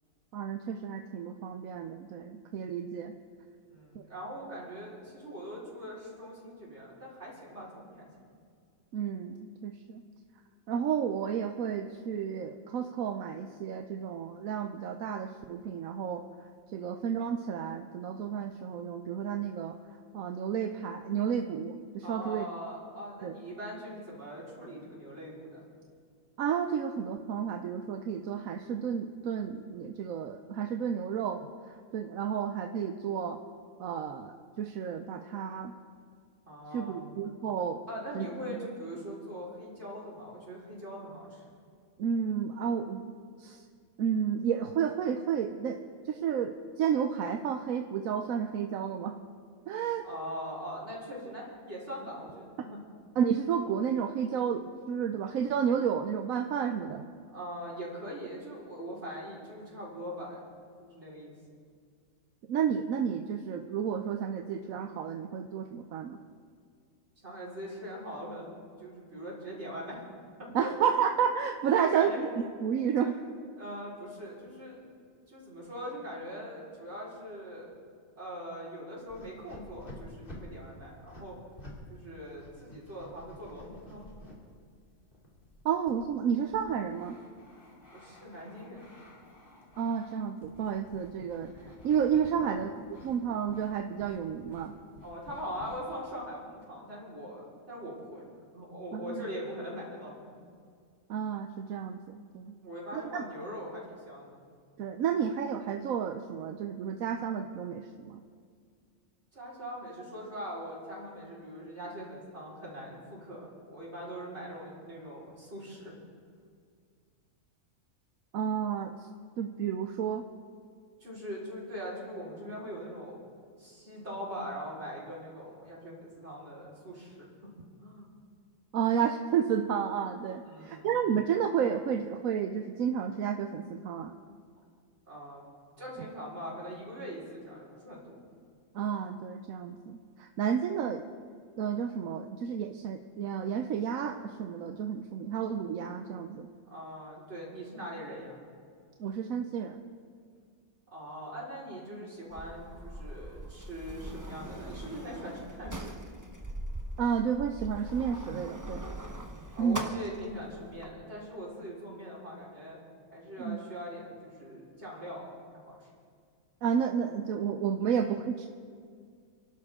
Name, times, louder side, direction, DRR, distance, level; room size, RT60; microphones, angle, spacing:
voice 1, 0.3-3.1 3.9-4.0 8.9-10.0 10.7-16.2 16.7-19.7 20.1-22.5 23.2-23.3 26.4-33.4 33.8-35.7 36.7-37.8 38.1-38.6 42.0-43.1 43.4-43.6 44.0-49.2 49.7-50.1 53.2-57.1 62.5-66.2 70.5-72.3 72.6-73.1 85.6-87.2 89.8-91.5 91.8-92.7 93.0-94.7 98.9-99.2 101.1-102.5 102.9-103.3 104.8-108.2 118.3-119.1 119.4-120.3 128.7-134.1 138.7-141.1 141.6-146.5 149.0-149.8 157.0-158.8 159.6-159.8 163.4-163.6 166.6-168.5, right 8 dB, 85° right, 6 dB, 1.1 m, -31 dB
voice 2, 3.7-8.1 22.0-25.6 36.5-37.0 37.9-41.4 50.0-52.8 57.3-60.5 60.8-61.3 67.2-68.5 68.8-70.0 70.4-70.7 71.7-72.3 73.0-73.3 73.6-74.8 75.3-77.7 78.2-81.4 81.9-84.1 87.9-88.9 92.3-92.7 95.0-98.3 98.5-100.3 102.6-104.3 109.3-115.9 121.0-123.2 123.6-127.3 127.8-128.1 130.4-130.9 135.1-135.5 135.8-138.2 146.7-148.4 150.9-155.9 159.5-162.8 163.1-165.3 165.7-165.9, equal, 55° right, -6 dB, 4.7 m, -41 dB
sound 1, 79.1-81.8 82.1-84.4 85.1-92.5 92.8-93.2 93.5-93.7 94.0-95.8, left 1 dB, 40° left, 2.7 m, -51 dB
Sliding door, 152.3-160.9, right 1 dB, 15° right, 0.8 m, -41 dB
29.0 x 12.0 x 3.6 m, 2.2 s
omnidirectional pair, 1.4 m